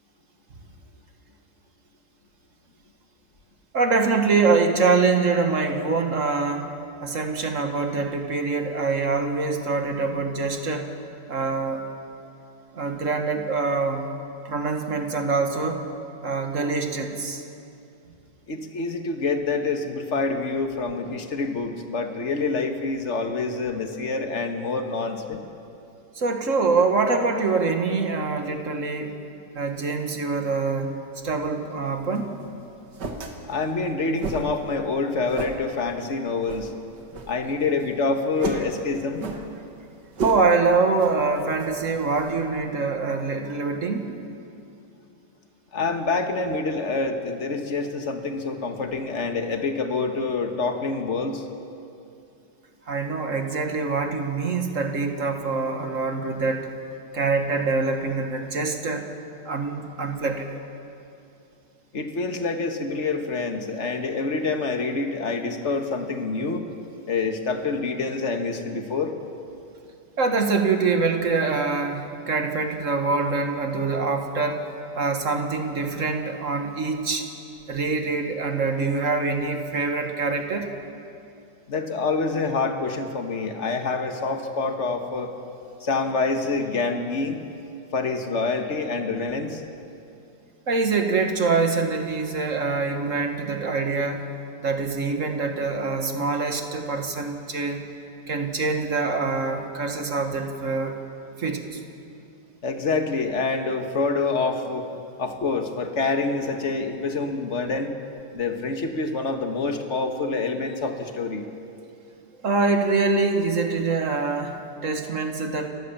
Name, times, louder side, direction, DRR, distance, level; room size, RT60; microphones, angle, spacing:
voice 1, 3.7-6.7 7.0-10.9 11.3-11.8 12.7-14.1 14.5-15.8 16.2-17.4 26.2-29.2 29.5-30.9 31.2-32.4 40.2-44.1 52.9-56.7 57.1-59.1 59.5-60.6 70.2-74.6 75.0-77.3 77.7-80.7 90.7-94.2 94.6-97.9 98.3-101.0 101.4-101.8 112.4-115.7, right 4 dB, 45° right, 5 dB, 1.8 m, -24 dB
voice 2, 18.5-25.4 33.5-36.7 37.3-39.2 45.7-51.5 61.9-66.6 67.1-69.2 81.7-85.3 85.8-87.4 87.9-89.6 102.6-104.9 105.2-107.9 108.3-111.5, left 3 dB, 45° left, 5 dB, 1.7 m, -26 dB
sound 1, 31.9-42.6, right 3 dB, 75° right, 2.3 m, -36 dB
29.5 x 14.5 x 7.3 m, 2.6 s
omnidirectional pair, 1.9 m